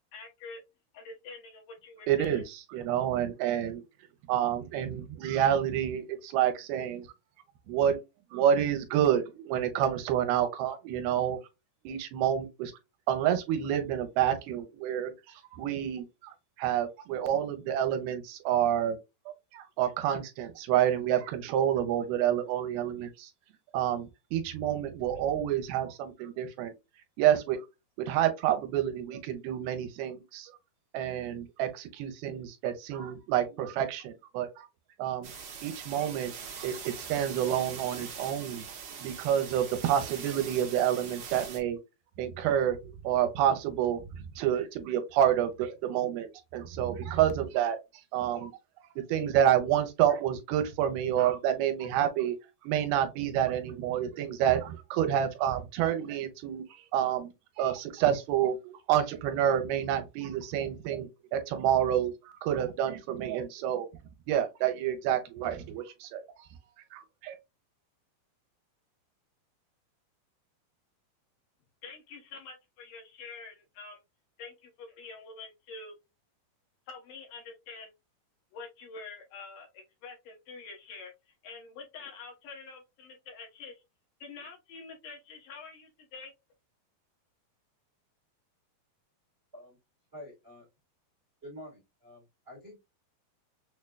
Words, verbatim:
It is, you know, and and um, in reality, it's like saying what what is good when it comes to an outcome. You know, each moment was, unless we lived in a vacuum where we have where all of the elements are are constants, right? And we have control of all the ele- all the elements. Um, each moment will always have something different. Yes, with with high probability, we can do many things and execute things that seem like perfection, but um, each moment it, it stands alone on its own because of the possibility of the elements that may incur or are possible to, to be a part of the, the moment. And so because of that, um, the things that I once thought was good for me or that made me happy may not be that anymore. The things that could have um, turned me into um, a successful entrepreneur may not be the same thing that tomorrow could have done for me. And so, yeah, that you're exactly right for what you said. Um, hi, uh, good morning. Um, I think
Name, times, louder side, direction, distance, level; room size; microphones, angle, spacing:
voice 1, 0.1-0.6 0.9-2.4 71.8-74.0 74.4-76.0 76.9-77.9 78.5-83.8 84.2-86.3, left 4 dB, 70° left, 2.4 m, -46 dB
voice 2, 2.1-3.9 4.3-7.1 7.7-8.0 8.3-11.4 11.9-12.7 13.1-15.1 15.5-19.0 19.5-23.3 23.7-26.7 27.2-27.6 28.1-30.5 30.9-34.7 35.0-35.3 35.6-41.8 42.2-47.8 48.1-48.5 49.1-52.4 52.6-63.9 64.3-66.2 66.9-67.4, right 10 dB, 85° right, 2.5 m, -28 dB
sound 1, 35.2-41.6, right 6 dB, 65° right, 1.7 m, -42 dB
voice 3, 90.1-90.6 91.4-92.8, equal, 40° right, 0.9 m, -48 dB
6.5 x 2.2 x 2.2 m
omnidirectional pair, 4.4 m